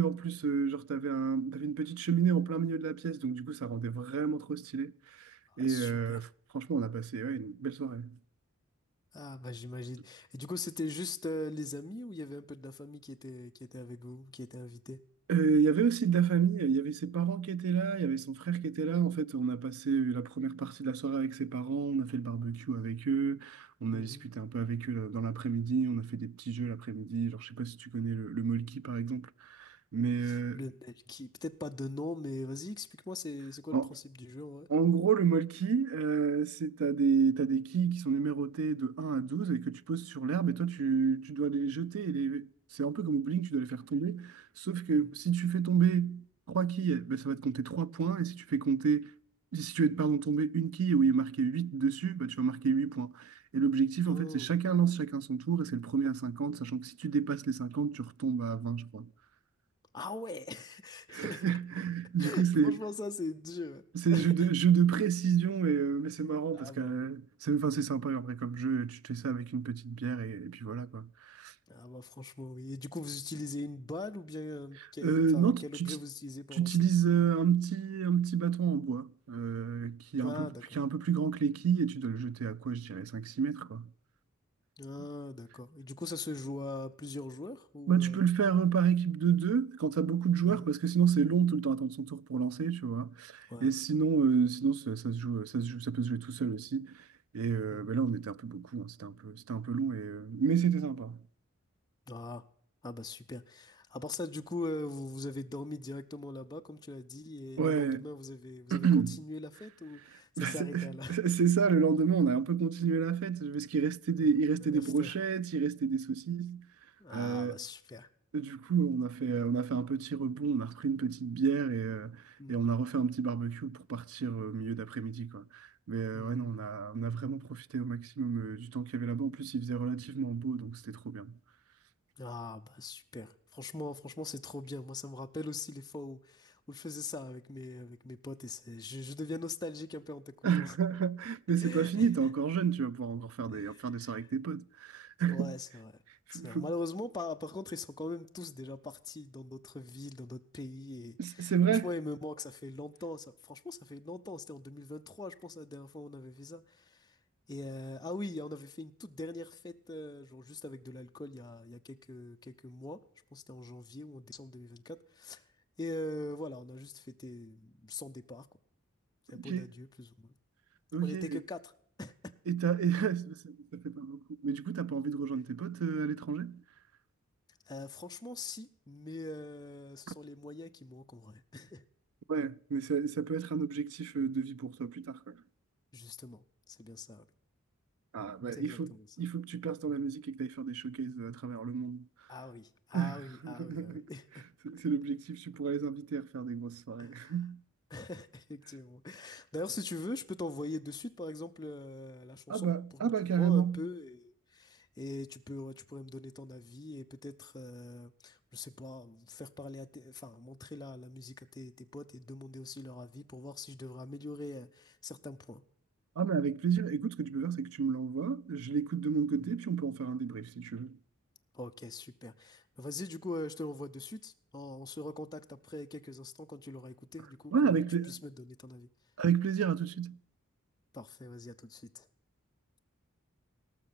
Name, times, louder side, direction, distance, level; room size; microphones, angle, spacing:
voice 1, 0.0-4.9 5.6-6.3 6.5-8.1 15.3-29.3 29.6-30.6 33.7-33.9 34.7-49.1 49.5-59.1 61.1-62.8 63.9-71.5 75.0-76.0 76.5-80.5 80.7-83.9 87.9-97.0 97.3-101.2 107.6-108.0 108.7-109.2 110.4-116.7 117.1-117.6 118.3-122.2 122.5-131.3 140.4-145.6 146.3-146.7 151.2-151.9 169.3-169.7 170.9-171.4 172.5-176.6 182.3-185.4 188.1-188.9 189.2-192.0 192.9-194.1 194.6-197.6 202.5-203.8 216.2-221.0 227.5-228.2 229.2-230.2, right 6 dB, 80° right, 0.4 m, -30 dB
voice 2, 5.5-6.2 9.1-15.0 23.9-24.3 30.2-34.7 45.0-45.1 54.1-54.5 59.9-61.4 62.2-63.8 64.1-64.5 66.5-67.1 71.7-76.9 80.2-80.8 84.8-88.2 90.4-90.7 93.5-93.7 97.7-97.9 102.1-102.4 102.8-111.2 114.2-114.4 114.7-115.2 117.0-118.1 122.4-122.6 126.1-126.5 132.2-140.2 140.6-140.8 141.6-142.3 143.5-144.3 145.3-146.0 146.3-157.2 157.5-163.0 163.3-165.4 165.8-168.5 169.3-170.3 171.0-171.7 172.0-172.1 177.7-181.8 185.9-187.2 188.5-189.3 192.3-194.4 197.0-197.4 197.9-202.7 203.4-215.6 221.5-228.9 230.9-232.1, left 2 dB, 20° left, 0.5 m, -42 dB
18.0 x 6.7 x 5.8 m
head